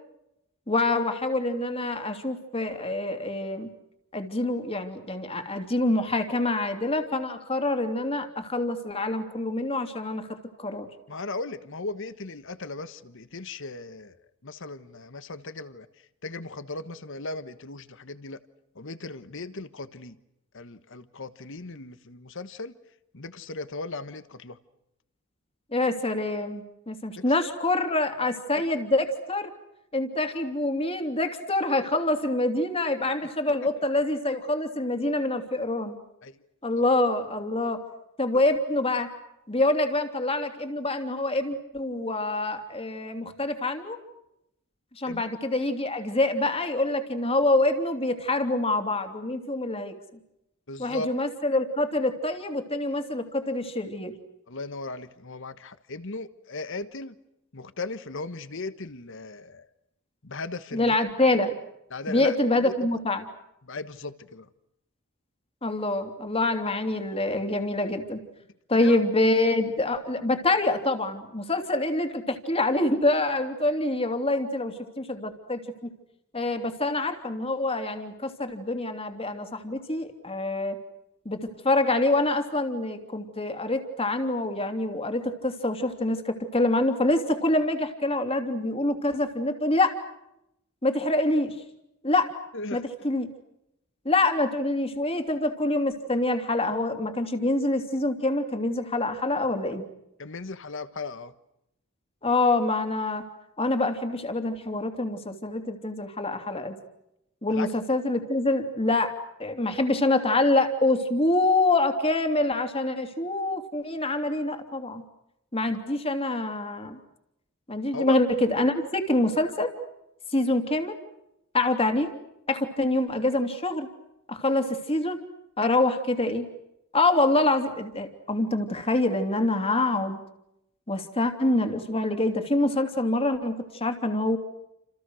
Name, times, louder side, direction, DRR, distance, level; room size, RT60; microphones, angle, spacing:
voice 1, 0.7-3.7 4.1-10.3 10.6-10.9 25.7-29.5 29.9-36.0 36.6-37.8 38.2-39.1 39.5-44.0 45.0-49.9 50.8-54.1 60.7-61.5 62.1-63.3 65.6-68.2 68.7-75.6 76.3-80.8 81.2-90.0 90.8-91.5 92.0-92.3 92.7-93.3 94.0-99.9 102.2-103.2 103.6-106.7 107.4-109.1 109.4-115.0 115.5-117.0 117.7-119.7 120.3-121.0 121.5-122.1 122.5-123.9 124.3-125.2 125.6-126.5 126.9-130.2 130.9-134.4, left 2 dB, 25° left, 7 dB, 3.0 m, -26 dB
voice 2, 11.1-14.2 14.4-15.9 16.2-18.4 18.7-20.2 20.5-22.8 23.1-24.6 27.1-27.2 36.2-36.4 45.1-45.2 50.7-51.1 54.5-57.1 57.5-59.7 60.2-60.9 61.9-62.7 63.6-64.5 68.7-69.0 92.5-92.8 100.2-101.3 107.5-107.7 117.9-118.2, left 3 dB, 60° left, 13 dB, 1.5 m, -37 dB
29.5 x 28.0 x 6.5 m, 0.82 s
head